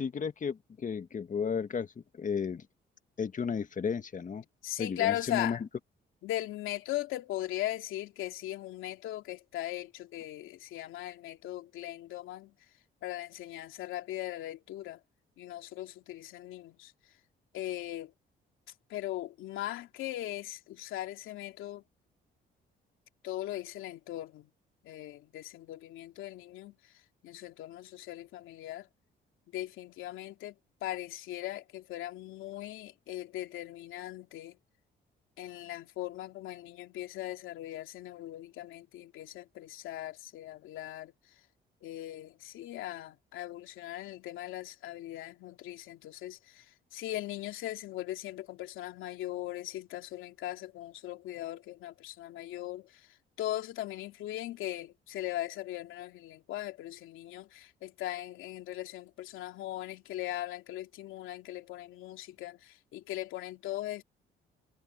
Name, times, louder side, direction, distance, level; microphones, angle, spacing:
voice 1, 0.0-2.6 3.2-4.4 4.8-5.6, left 6 dB, 40° left, 1.6 m, -33 dB
voice 2, 4.6-5.6 6.2-12.6 13.0-15.0 15.4-16.9 17.5-18.1 18.9-21.8 23.2-24.5 24.8-26.9 27.2-28.9 29.5-30.6 30.8-34.6 35.4-41.1 41.8-64.0, left 14 dB, 90° left, 2.9 m, -39 dB
cardioid pair, 90°, 20 cm